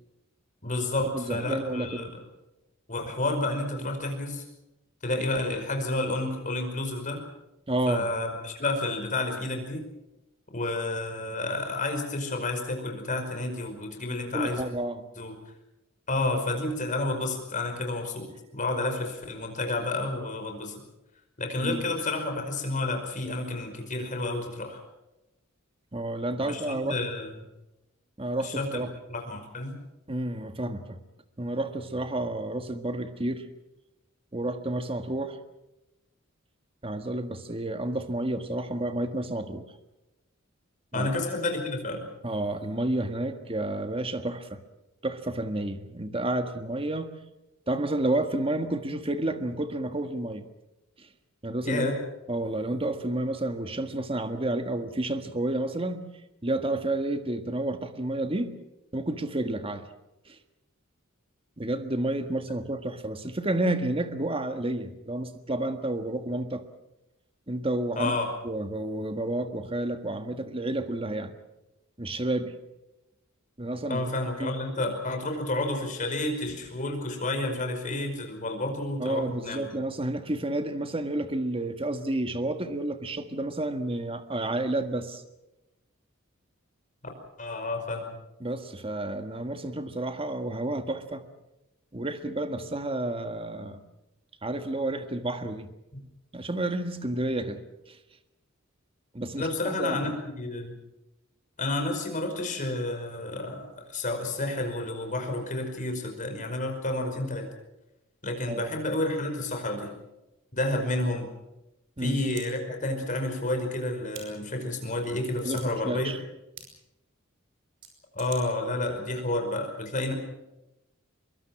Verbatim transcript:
بالظبط. بالظبط فلا ولا كده. آه، وحوار بقى ان انت تروح تحجز، تلاقي بقى الحجز اللي هو الاول انكلوسيف ده، اه. فمش بقى في البتاع اللي في ايدك دي، وعايز تشرب عايز تاكل بتاع تنادي وتجيب اللي انت كل عايزه. حاجة اه. اه فدي بت... انا بتبسط، انا كده مبسوط بقعد الفلف المنتجع بقى وبتبسط. لكن غير كده بصراحة بحس ان هو لا، في اماكن كتير حلوة قوي تتراح. اه لا انت مش عارف انا شرط رحت، انا مش رحت شرط الصراحة. البحر الأحمر، فاهم؟ امم فاهمك فاهمك. انا رحت الصراحة راس البر كتير، ورحت مرسى مطروح. يعني عايز اقول لك بس ايه، انضف ميه بصراحه بقى ميه مرسى مطروح. انا يعني كذا حد قال لي كده فعلا. اه الميه هناك يا باشا تحفه، تحفه فنيه. انت قاعد في الميه، تعرف مثلا لو واقف في الميه ممكن تشوف رجلك من كتر نقاوه الميه. يعني مثلا لو، ياه. اه والله لو انت واقف في الميه مثلا والشمس مثلا عموديه عليك او في شمس قويه مثلا، اللي هي تعرف يعني ايه تنور تحت الميه دي، انت ممكن تشوف رجلك عادي. بجد ميه مرسى مطروح تحفه. بس الفكره ان هي هناك اجواء عائليه، لو مثلا تطلع بقى انت وباباك ومامتك، انت وعمك اه وباباك وخالك وعمتك، العيله كلها يعني، مش شبابي. لان اه اصلا فاهمك. اه انت هتروحوا تقعدوا في الشاليه تشووا لكم شويه مش عارف ايه، تبلبطوا اه وتروحوا بالظبط. تناموا. لان اصلا هناك في فنادق مثلا يقول لك ال... في قصدي شواطئ يقول لك الشط ده مثلا ع- عائلات بس. اه اه فاهم. بس فانها مرسى مطروح بصراحه وهواها تحفه، وريحه البلد نفسها، عارف اللي هو ريحه البحر دي، يعني شبه ريحه اسكندريه كده، بس لا مش بصراحه انا عن مثلا. نفسي، انا عن نفسي ما روحتش آه، سواء الساحل وال- والبحر وكده كتير صدقني، يعني انا رحتها مرتين ثلاثه. لكن اه. بحب قوي رحلات الصحراء دي، دهب منهم. امم. في رحله تانية بتتعمل في وادي كده ال- مش فاكر اسمه وادي ايه كده، في الصحراء الخفاش. الغربيه. اه لا لا دي حوار بقى بتلاقي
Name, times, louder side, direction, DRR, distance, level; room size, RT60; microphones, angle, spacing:
voice 1, 0.6-2.2 2.9-4.4 5.0-7.2 7.9-9.9 10.5-14.6 15.2-15.3 16.1-20.7 21.4-24.8 26.4-27.3 28.4-28.8 29.1-29.8 40.9-42.0 51.6-52.0 68.0-68.3 73.9-79.7 87.4-88.1 99.4-100.8 101.6-107.5 108.2-109.9 110.5-111.3 112.0-116.1 118.1-120.1, left 2 dB, 40° left, 4 dB, 5.3 m, -30 dB
voice 2, 1.1-2.0 7.7-8.1 14.3-15.0 21.6-21.8 25.9-27.0 28.2-28.9 30.1-31.0 31.4-33.4 34.3-35.4 36.8-39.6 40.9-41.1 42.2-44.6 45.0-47.1 47.7-50.4 51.0-51.1 51.4-51.9 52.3-56.0 56.4-58.5 58.9-59.8 60.3-60.4 61.6-66.6 67.5-68.2 68.4-71.3 72.0-72.5 73.6-74.0 74.4-74.5 79.0-85.2 88.4-91.2 91.9-93.8 94.4-95.7 96.3-98.0 99.1-100.1 108.5-108.7 112.0-112.2 115.4-116.2, right 1 dB, 25° right, 8 dB, 1.6 m, -30 dB
sound 1, 112.3-112.5 114.1-114.3 115.4-115.7 116.6-116.7 117.8-118.4, right 7 dB, 65° right, 5.9 m, -43 dB
24.0 x 23.0 x 6.1 m, 0.95 s
head